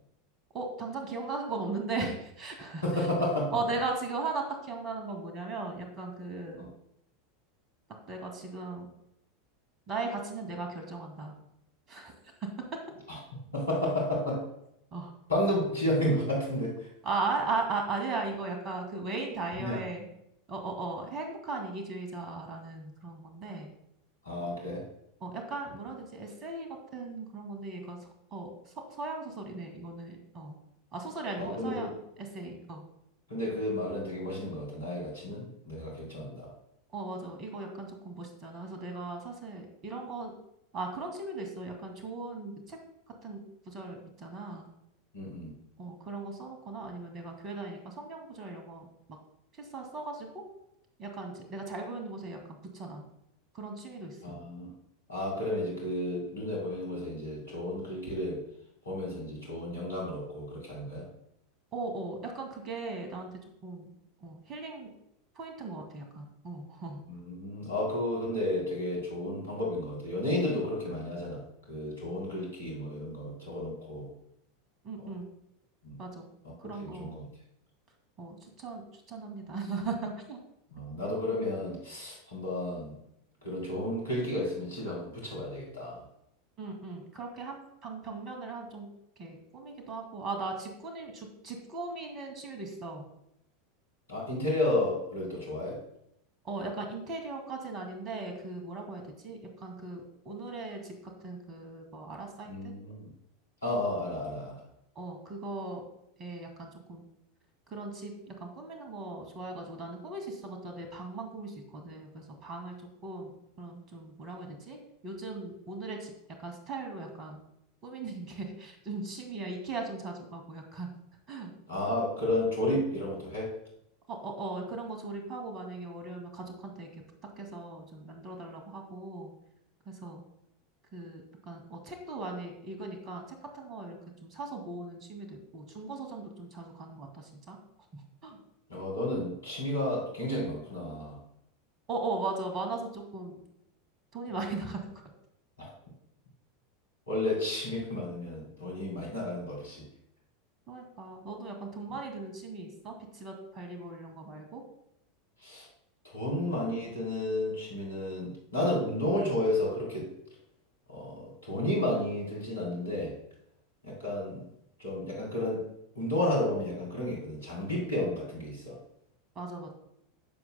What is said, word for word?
어, 당장 기억나는 건 없는데. 어, 내가 지금 하나 딱 기억나는 건 뭐냐면, 약간 그, 어. 딱 내가 지금, 나의 가치는 내가 결정한다. 어. 방금 지어낸 것 같은데. 아, 아, 아, 아니야. 이거 약간 그 웨인 아니야. 다이어의, 어, 어, 어, 행복한 이기주의자라는 그런 건데, 아, 그래? 어, 약간 뭐라 해야 되지? 에세이 같은 그런 건데, 얘가 서, 어, 서, 서양 소설이네. 이거는, 어. 아, 소설이 어, 아니고 근데, 서양 에세이. 어. 근데 그 말은 되게 멋있는 것 같아. 나의 가치는 내가 결정한다. 어, 맞아. 이거 약간 조금 멋있잖아. 그래서 내가 사실 이런 거, 아, 그런 취미도 있어. 약간 좋은 책 같은 구절 있잖아. 응, 응. 어, 그런 거 써놓거나 아니면 내가 교회 다니니까 성경 구절 이런 거 막 필사 써가지고 약간 이제 내가 잘 보이는 곳에 약간 붙여놔. 그런 취미도 있어. 아, 아, 그러면 이제 그 눈에 보이는 것에 이제 좋은 글귀를 보면서 이제 좋은 영감을 얻고 그렇게 하는 거야? 어, 어, 약간 그게 나한테 조금, 어, 힐링 포인트인 것 같아, 약간. 어, 음, 아, 그거 근데 되게 좋은 방법인 것 같아. 연예인들도 그렇게 많이 하잖아. 그 좋은 글귀 뭐 이런 거 적어놓고, 응, 어, 응, 음, 맞아. 아, 그거 그런 되게 좋은 것 거, 같아. 어, 추천, 추천합니다. 어, 나도 그러면 한번 그런 좋은 글귀가 있으면 집에 한번 붙여봐야 되겠다. 응, 응. 그렇게 한, 방, 벽면을 한 좀, 이렇게 꾸미기도 하고. 아, 나 집 꾸미, 주, 집 꾸미는 취미도 있어. 아, 인테리어를 또 좋아해? 어, 약간 인테리어까지는 아닌데, 그, 뭐라고 해야 되지? 약간 그, 오늘의 집 같은 그, 뭐, 아라사이트? 음, 아, 아, 알아, 알아, 알아. 어, 그거에 약간 조금, 그런 집 약간 꾸미는 거 좋아해가지고 나는 꾸밀 수 있어봤자 내 방만 꾸밀 수 있거든. 그래서 방을 조금, 그런 좀, 뭐라고 해야 되지? 요즘 오늘의 집 약간 스타일로 약간 꾸미는 게 좀 취미야. 이케아 좀 자주 가고 약간. 아, 그런 조립 이런 것도 해? 어, 어, 어, 그런 거 조립하고 만약에 어려우면 가족한테 이렇게 부탁해서 좀 만들어 달라고 하고, 그래서 그 약간 어, 책도 많이 읽으니까 책 같은 거 이렇게 좀 사서 모으는 취미도 있고, 중고 서점도 좀 자주 가는 것 같다, 진짜. 어, 너는 취미가 굉장히 많구나. 어, 어, 맞아. 많아서 조금 돈이 많이 나가는 것 같아. 원래 취미가 많으면 돈이 많이 나가는 버릇이. 그러니까, 너도 약간 돈 많이 드는 취미 있어? 비치밭 발리볼 이런 거 말고? 돈 많이 드는 취미는 나는 운동을 좋아해서 그렇게 어, 돈이 많이 들진 않는데 약간 좀 약간 그런 운동을 하다 보면 약간 그런 게 있거든. 장비병 같은 게 있어. 맞아, 맞아.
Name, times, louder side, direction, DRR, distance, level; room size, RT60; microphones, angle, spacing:
voice 1, 0.5-3.1 3.5-6.7 8.1-8.9 9.9-11.4 11.9-12.1 14.9-15.1 17.0-20.1 20.5-23.7 24.4-24.5 25.2-30.6 30.9-32.8 36.9-40.3 40.7-42.8 43.2-44.7 45.8-49.2 49.5-50.4 51.0-52.4 52.7-53.0 53.5-54.4 61.7-63.9 64.2-64.9 65.3-67.0 74.8-75.2 76.0-76.3 76.6-77.1 78.2-80.4 86.6-88.9 89.2-93.0 96.4-102.7 105.0-105.8 106.2-107.0 107.7-114.8 115.0-116.1 116.4-117.4 117.8-120.9 121.3-121.5 124.1-126.9 127.4-129.3 129.9-130.2 130.9-133.2 133.5-137.6 137.9-138.4 141.9-143.4 144.1-144.9 150.7-154.6 169.4-169.7, right 3 dB, 35° right, 3 dB, 2.4 m, -38 dB
voice 2, 2.8-3.6 13.1-13.2 13.5-14.4 15.3-16.9 19.6-19.8 24.3-24.9 31.4-31.9 33.3-36.5 45.1-45.5 54.2-54.7 55.1-58.4 58.9-61.1 67.1-71.4 71.7-74.1 75.8-76.0 76.8-77.2 80.7-83.0 83.4-86.0 94.1-95.8 102.4-103.1 103.6-104.6 121.7-123.5 138.7-141.2 145.6-145.7 147.1-149.8 155.4-155.7 156.0-160.1 160.9-163.2 163.8-164.5 164.8-165.6 165.9-168.8, left 1 dB, 85° left, -3 dB, 3.6 m, -32 dB
16.0 x 7.2 x 2.2 m, 0.77 s
figure-of-eight pair, 85°, 0 cm